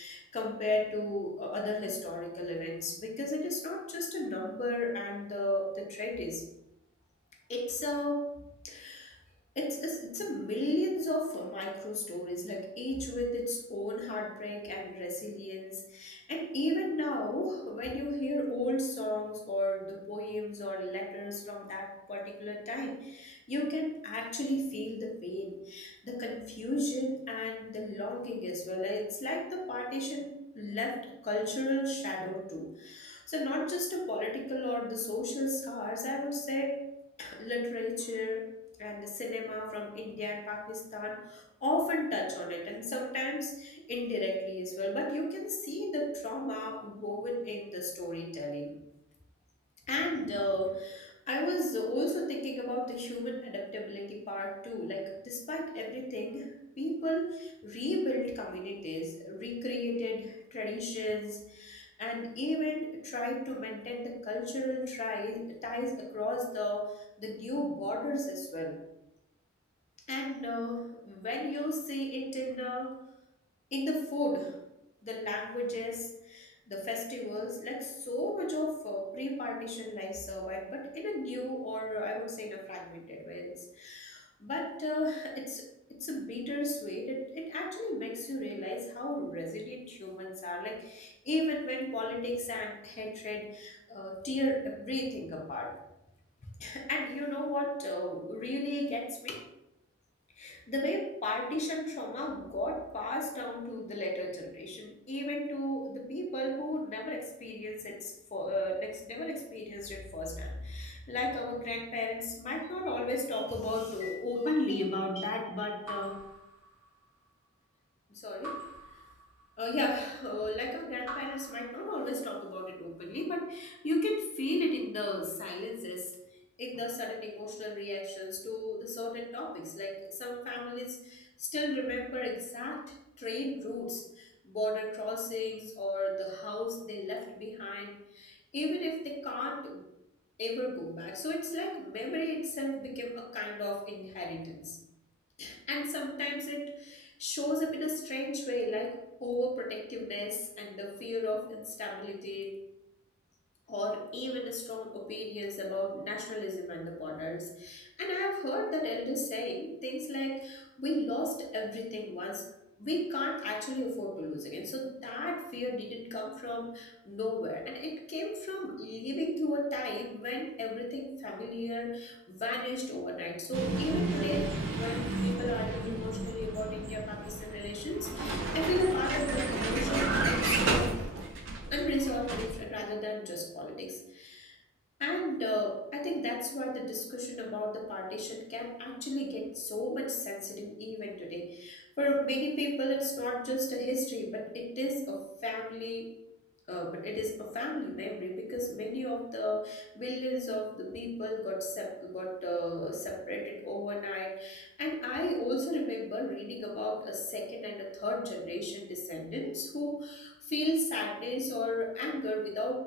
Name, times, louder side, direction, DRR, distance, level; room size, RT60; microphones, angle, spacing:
voice 1, 0.0-6.4 7.5-9.2 9.6-30.3 30.5-36.8 37.2-38.5 38.8-48.7 49.9-68.8 70.1-73.0 73.7-74.6 75.0-95.7 96.6-99.4 100.4-116.2 118.1-118.6 119.6-126.1 126.6-139.8 140.4-144.8 145.4-152.6 153.7-162.5 162.8-180.9 181.7-184.6 185.0-196.1 196.7-212.8, left 1 dB, 35° left, 1 dB, 0.5 m, -35 dB
Raindrop / Drip, 115.8-117.2 118.4-119.8 121.0-122.4, equal, 15° right, 1.2 m, -46 dB
Vehicle, 173.5-182.6, right 2 dB, 70° right, 0.4 m, -33 dB
2.8 x 2.4 x 2.7 m, 0.87 s
head